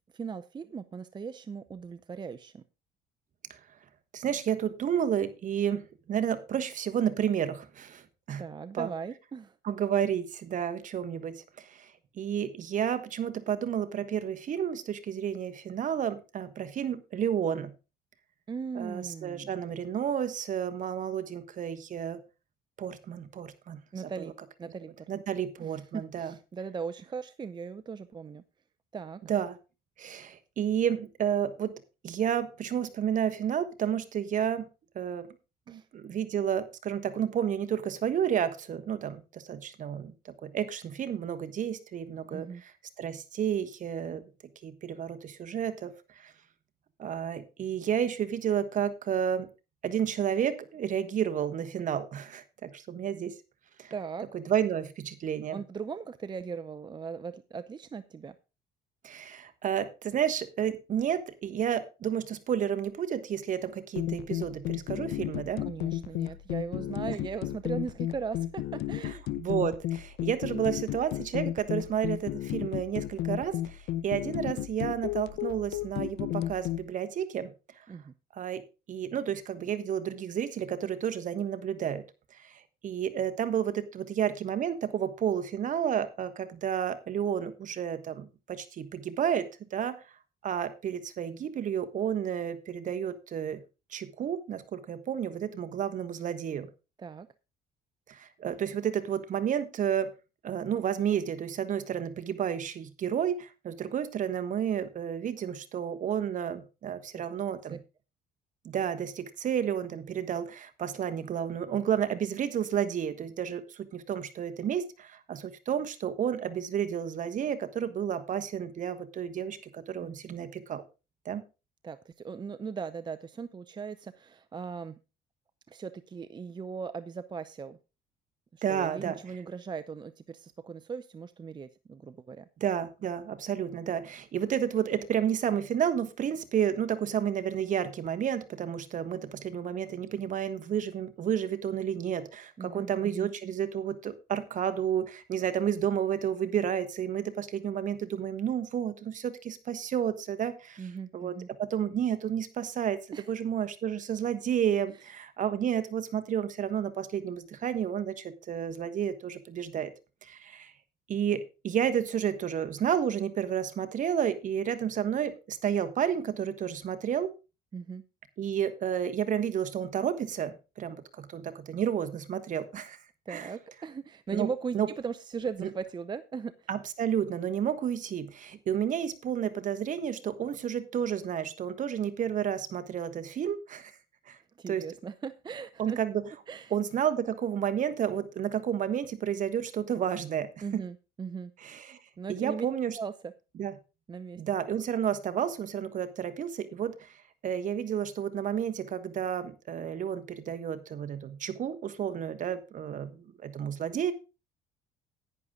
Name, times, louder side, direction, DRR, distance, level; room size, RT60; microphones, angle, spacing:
voice 1, 0.1-2.6 8.4-9.5 18.5-19.6 23.9-24.3 24.6-25.1 25.6-28.4 28.9-29.2 35.7-35.9 42.3-42.6 53.9-54.2 55.5-58.3 65.6-69.2 77.9-78.1 97.0-97.3 107.1-107.3 107.7-107.8 120.0-120.1 121.8-124.9 125.7-127.8 128.5-132.5 142.6-143.3 150.8-151.5 153.1-153.3 167.7-168.0 173.3-176.7 184.6-186.0 186.5-186.7 190.6-191.5 192.2-192.7 193.0-193.3 194.1-194.4, right 6 dB, 25° right, 12 dB, 0.6 m, -38 dB
voice 2, 4.1-8.4 8.7-8.9 9.6-11.9 12.2-17.7 18.7-22.2 22.8-23.8 24.2-24.3 25.1-26.3 29.3-29.6 30.0-31.7 32.0-34.7 34.9-35.3 35.7-42.7 43.0-44.2 44.6-46.3 47.0-49.5 49.8-53.3 53.8-53.9 54.3-55.6 59.0-65.6 67.1-67.2 69.4-77.5 78.3-78.6 78.9-82.0 82.3-90.0 90.4-93.6 93.9-96.7 98.1-100.1 100.4-107.8 108.6-120.8 121.2-121.4 128.6-129.2 132.6-153.0 153.3-159.9 160.2-160.7 161.1-167.3 168.4-173.0 173.3-173.5 174.3-174.5 174.7-174.9 175.6-175.7 176.7-183.9 184.3-184.4 184.7-184.9 185.8-186.2 186.7-190.8 191.6-192.0 192.3-193.0 193.6-193.7 194.4-197.1 197.4-204.1, right 9 dB, 50° right, 10 dB, 1.3 m, -31 dB
sound 1, 64.0-76.8, left 13 dB, 80° left, 0.6 m, -33 dB
11.0 x 9.7 x 3.7 m, 0.29 s
cardioid pair, 110°, 17 cm